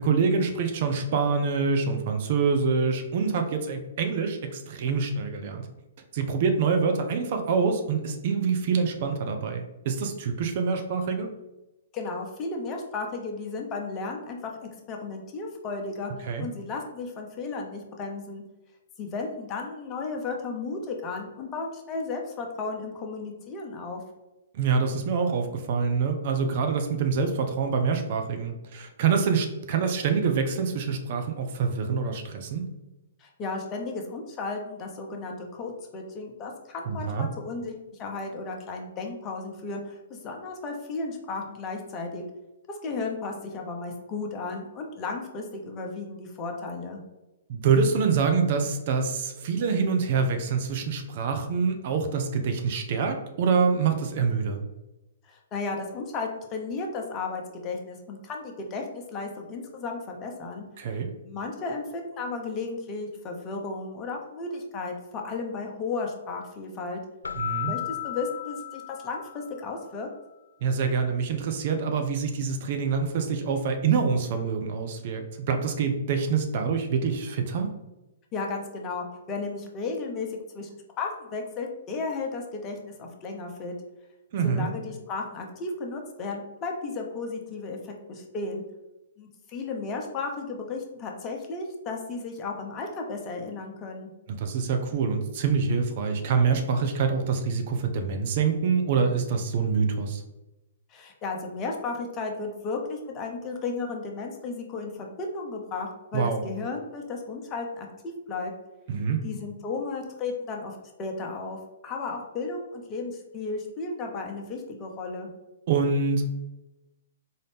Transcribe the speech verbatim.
Kollegin spricht schon Spanisch und Französisch und hat jetzt E- Englisch extrem schnell gelernt. Sie probiert neue Wörter einfach aus und ist irgendwie viel entspannter dabei. Ist das typisch für Mehrsprachige? Genau, viele Mehrsprachige, die sind beim Lernen einfach experimentierfreudiger und Okay. sie lassen sich von Fehlern nicht bremsen. Sie wenden dann neue Wörter mutig an und bauen schnell Selbstvertrauen im Kommunizieren auf. Ja, das ist mir auch aufgefallen, ne? Also gerade das mit dem Selbstvertrauen bei Mehrsprachigen. Kann das denn st- kann das ständige Wechseln zwischen Sprachen auch verwirren oder stressen? Ja, ständiges Umschalten, das sogenannte Code-Switching, das kann manchmal Aha. zu Unsicherheit oder kleinen Denkpausen führen, besonders bei vielen Sprachen gleichzeitig. Das Gehirn passt sich aber meist gut an und langfristig überwiegen die Vorteile. Würdest du denn sagen, dass das viele Hin- und Herwechseln zwischen Sprachen auch das Gedächtnis stärkt oder macht es eher müde? Naja, das Umschalten trainiert das Arbeitsgedächtnis und kann die Gedächtnisleistung insgesamt verbessern. Okay. Manche empfinden aber gelegentlich Verwirrung oder auch Müdigkeit, vor allem bei hoher Sprachvielfalt. Mhm. Möchtest du wissen, wie sich das langfristig auswirkt? Ja, sehr gerne. Mich interessiert aber, wie sich dieses Training langfristig auf Erinnerungsvermögen auswirkt. Bleibt das Gedächtnis dadurch wirklich fitter? Ja, ganz genau. Wer nämlich regelmäßig zwischen Sprachen wechselt, der hält das Gedächtnis oft länger fit. Solange Mhm. die Sprachen aktiv genutzt werden, bleibt dieser positive Effekt bestehen. Und viele Mehrsprachige berichten tatsächlich, dass sie sich auch im Alter besser erinnern können. Na, das ist ja cool und ziemlich hilfreich. Kann Mehrsprachigkeit auch das Risiko für Demenz senken oder ist das so ein Mythos? Ja, also Mehrsprachigkeit wird wirklich mit einem geringeren Demenzrisiko in Verbindung gebracht, weil das Wow. Gehirn durch das Umschalten aktiv bleibt. Die Mhm. Symptome treten dann oft später auf, aber auch Bildung und Lebensstil spielen dabei eine wichtige Rolle. Und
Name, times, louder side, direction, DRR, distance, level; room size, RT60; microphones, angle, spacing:
voice 1, 0.0-5.7 6.1-11.3 16.2-16.5 24.5-32.7 36.9-37.3 47.5-54.6 60.8-61.1 67.4-67.7 70.6-77.7 84.3-84.7 94.4-100.2 106.1-106.4 108.9-109.2 115.7-116.2, right 5 dB, 50° right, 5 dB, 0.5 m, -26 dB
voice 2, 11.9-14.5 14.9-18.4 19.0-24.0 33.2-42.2 42.7-47.0 55.3-67.0 67.7-70.1 78.3-80.7 81.0-83.7 84.4-88.6 89.2-94.1 100.9-108.5 109.2-111.6 111.8-115.3, left 3 dB, 25° left, 2 dB, 0.7 m, -34 dB
Keyboard (musical), 67.2-69.6, left 12 dB, 80° left, 0.3 m, -34 dB
3.9 x 2.6 x 3.5 m, 1.0 s
figure-of-eight pair, 120°, 0 cm